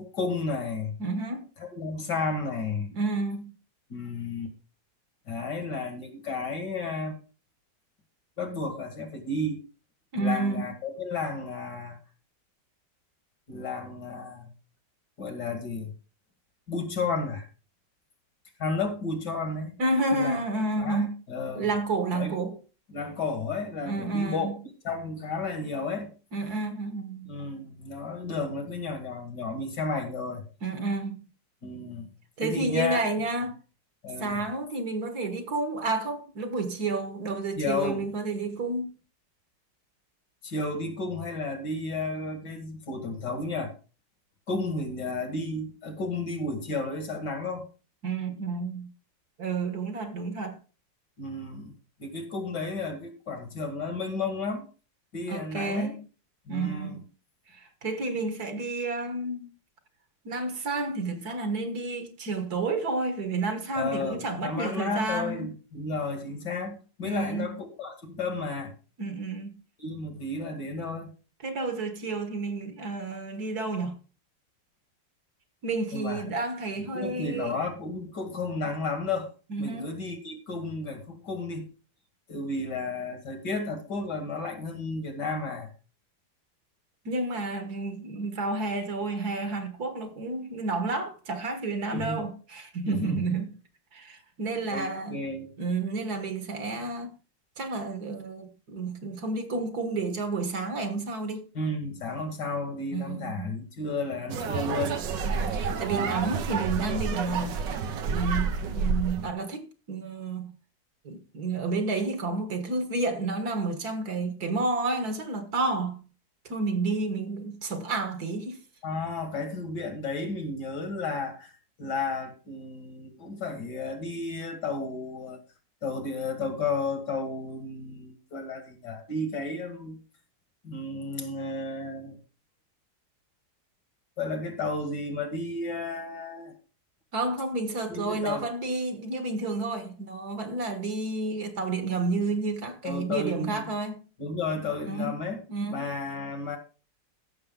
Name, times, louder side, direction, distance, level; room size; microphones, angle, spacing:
voice 1, 0.0-0.9 1.6-2.9 3.9-4.5 5.3-7.2 8.4-9.6 10.1-12.0 13.5-14.5 15.2-15.9 16.7-17.5 18.6-19.8 20.1-20.4 20.8-21.7 22.1-22.5 22.9-24.5 24.8-26.1 27.2-30.5 31.6-32.1 32.4-33.0 34.0-34.4 37.6-38.1 40.4-43.7 44.5-47.7 51.2-51.7 52.0-54.7 55.1-56.0 56.5-57.0 63.7-68.7 69.8-71.1 75.9-76.2 76.8-79.3 79.6-81.7 82.3-85.7 91.9-92.3 92.8-93.3 94.7-95.5 101.5-104.9 118.8-125.4 125.8-130.0 130.6-132.2 134.2-136.5 137.9-138.4 142.8-143.7 144.2-145.4 145.7-146.6, left 3 dB, 65° left, 2.6 m, -32 dB
voice 2, 1.0-1.5 2.9-3.5 10.1-10.6 19.8-21.1 21.5-22.5 23.8-24.6 26.3-27.3 30.6-31.2 32.4-33.6 34.2-38.9 48.0-48.9 49.4-50.6 55.3-56.0 56.5-57.0 57.5-59.5 60.3-65.5 67.0-67.5 69.0-69.5 71.4-74.0 75.6-77.6 79.5-79.9 87.1-93.5 93.9-95.2 95.6-97.2 97.6-101.5 102.9-103.5 105.3-110.5 111.1-116.0 116.5-118.6 137.1-144.0 144.9-145.2 145.5-145.9, right 3 dB, 60° right, 1.9 m, -30 dB
sound 1, 104.3-109.3, right 5 dB, 80° right, 1.7 m, -29 dB
14.5 x 6.5 x 3.8 m
omnidirectional pair, 2.0 m